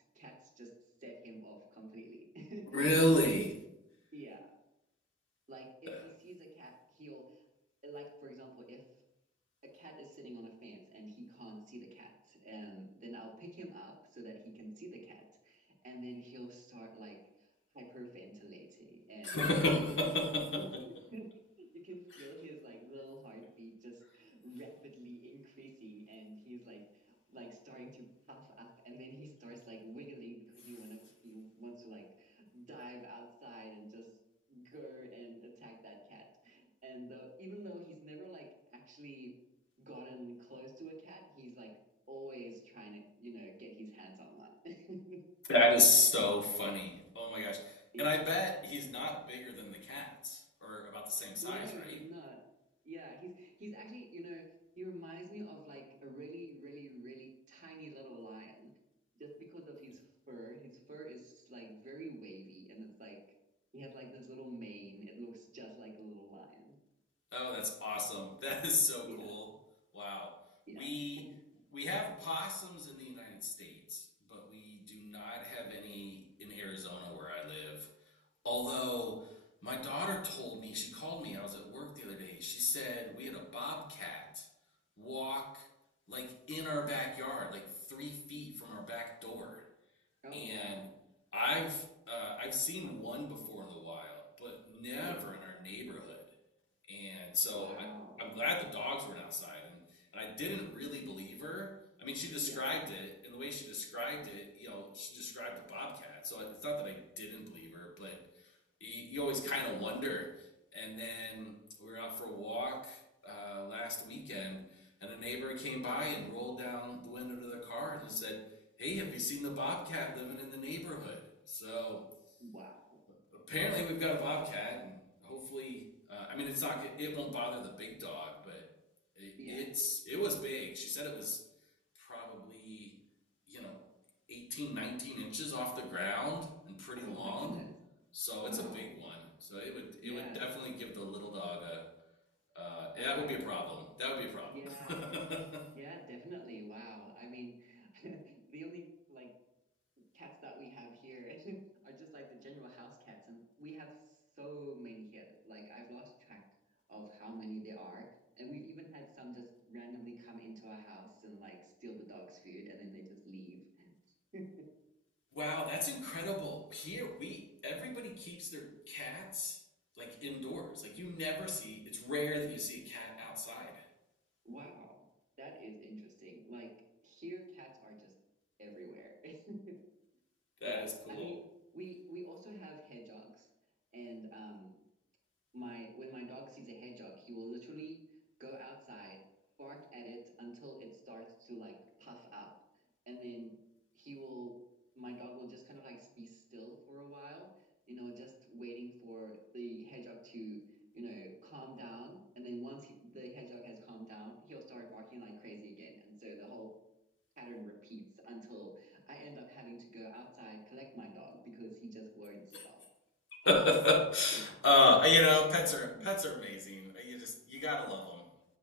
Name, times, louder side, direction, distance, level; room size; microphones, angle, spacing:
voice 1, 0.1-0.7 1.0-2.6 3.2-3.5 4.1-4.5 5.5-7.4 7.8-8.8 9.7-19.4 19.9-21.2 21.6-34.1 34.5-39.3 39.8-41.7 42.1-45.2 47.9-48.1 51.2-52.4 52.8-54.4 54.8-58.7 59.2-63.2 63.7-66.8 69.1-69.3 70.7-70.9 71.2-71.4 90.2-90.9 95.0-95.2 97.5-98.2 102.4-102.6 122.4-123.0 129.4-129.6 137.0-137.7 138.4-138.8 140.0-140.4 143.0-143.3 144.5-145.0 145.7-149.3 150.1-151.6 151.8-156.4 156.9-158.0 158.4-163.9 164.3-164.4 174.4-174.9 175.4-176.7 177.0-178.1 178.6-179.7 180.6-181.4 181.7-183.5 183.9-184.8 185.5-188.0 188.4-189.2 189.6-192.5 193.1-193.5 193.9-194.5 194.9-197.5 197.9-200.6 200.9-206.7 207.4-212.8 213.7-213.8 216.0-216.1, right 1 dB, 40° right, 1.3 m, -49 dB
voice 2, 2.7-3.6 5.9-6.0 19.2-20.6 22.1-22.3 45.5-52.0 67.3-69.5 69.9-70.4 70.8-71.2 71.7-77.9 78.4-84.5 85.0-85.7 86.1-89.7 90.3-90.9 91.3-96.2 96.9-97.9 98.2-99.8 100.1-108.2 108.8-118.5 118.8-122.1 123.3-128.7 129.2-131.4 132.0-132.9 133.5-133.8 134.3-137.6 138.1-141.9 142.5-145.7 165.3-169.6 170.0-173.9 180.6-181.3 212.5-212.6 213.4-218.3, left 2 dB, 85° left, 1.3 m, -36 dB
8.5 x 5.4 x 2.4 m
head